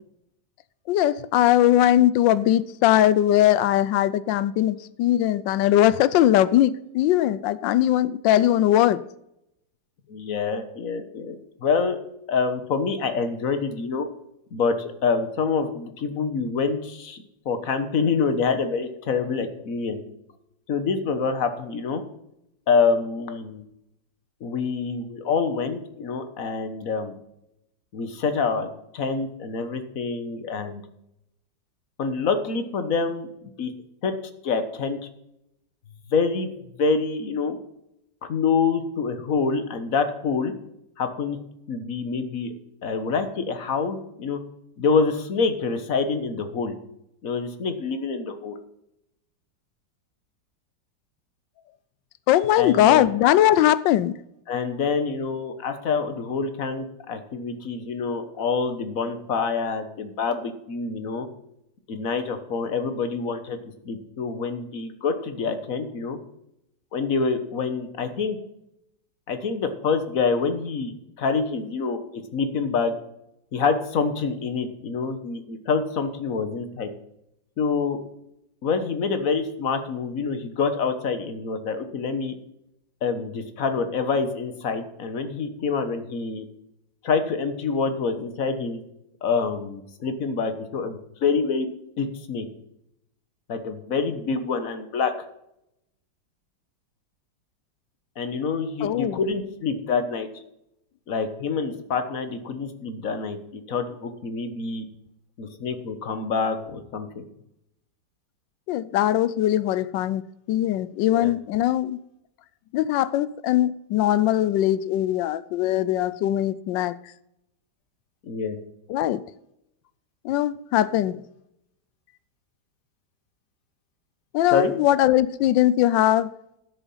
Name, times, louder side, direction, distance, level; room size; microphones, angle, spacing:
voice 1, 0.9-9.0 52.3-54.2 98.8-99.2 108.7-110.2 110.5-112.0 112.7-117.0 118.9-119.2 120.2-121.2 124.3-126.3, left 13 dB, 85° left, 1.3 m, -20 dB
voice 2, 10.1-11.4 11.6-12.0 12.3-14.1 14.5-20.0 20.7-22.0 22.7-23.6 24.4-27.1 27.9-30.8 32.0-33.3 33.6-33.7 34.0-34.2 34.4-35.0 36.1-36.5 36.8-37.6 38.3-40.5 41.0-41.4 41.7-42.5 42.8-44.4 44.8-46.7 47.2-48.6 52.6-53.1 54.5-61.3 61.9-63.6 63.8-66.2 66.9-68.4 69.3-72.0 72.3-72.9 73.5-76.9 77.6-78.0 78.6-82.3 83.0-86.5 87.0-88.8 89.2-92.5 93.5-95.1 98.2-100.3 101.1-103.4 103.7-104.9 105.4-107.2 111.1-111.3 118.2-118.6 124.5-124.7, left 5 dB, 50° left, 1.6 m, -26 dB
12.0 x 7.1 x 5.5 m
omnidirectional pair, 2.0 m